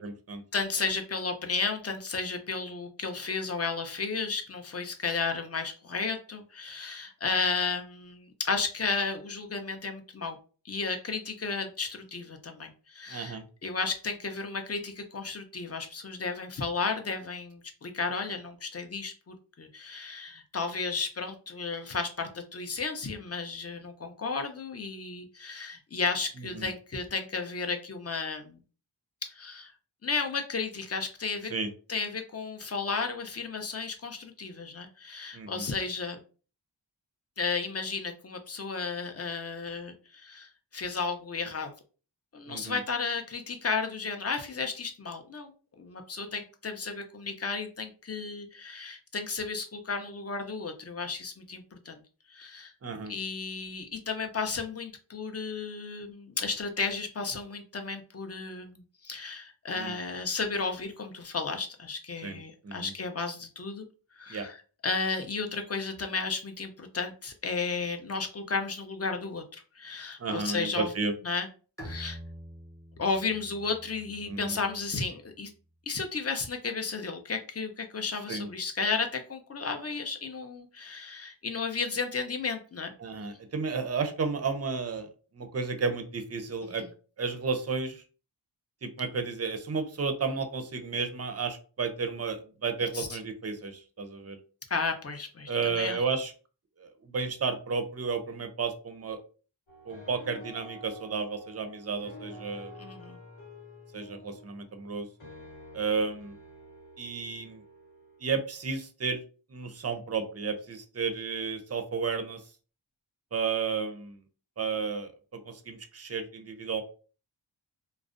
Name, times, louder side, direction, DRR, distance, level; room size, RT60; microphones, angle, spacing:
voice 1, 0.0-0.4 13.1-13.4 26.4-26.7 31.5-31.7 35.3-35.7 42.5-42.8 52.8-53.1 59.7-59.9 62.2-62.4 62.6-62.9 64.3-64.5 70.2-71.1 74.2-74.6 78.3-78.5 83.0-86.8 87.2-88.0 88.8-94.4 95.5-96.3 96.8-99.2 99.9-102.7 103.9-105.1 105.7-106.4 107.0-107.6 108.2-109.2 109.5-112.4 113.3-114.2 114.6-116.8, right 5 dB, 35° right, 7 dB, 0.5 m, -32 dB
voice 2, 0.5-10.4 10.6-28.6 29.3-29.7 30.0-31.5 31.9-36.2 37.4-41.7 42.3-52.0 52.3-52.7 53.1-63.9 64.2-64.6 64.8-70.9 71.2-71.5 71.8-72.2 73.0-75.5 75.9-82.9 86.6-86.8 92.9-93.2 94.7-96.0 102.8-103.2, left 4 dB, 35° left, 5 dB, 0.5 m, -33 dB
Bowed string instrument, 71.8-75.2, equal, 5° left, 0.8 m, -46 dB
sound 1, 99.7-108.3, equal, 75° left, 1.1 m, -49 dB
2.4 x 2.0 x 2.4 m, 0.37 s
wide cardioid pair, 40°, 46 cm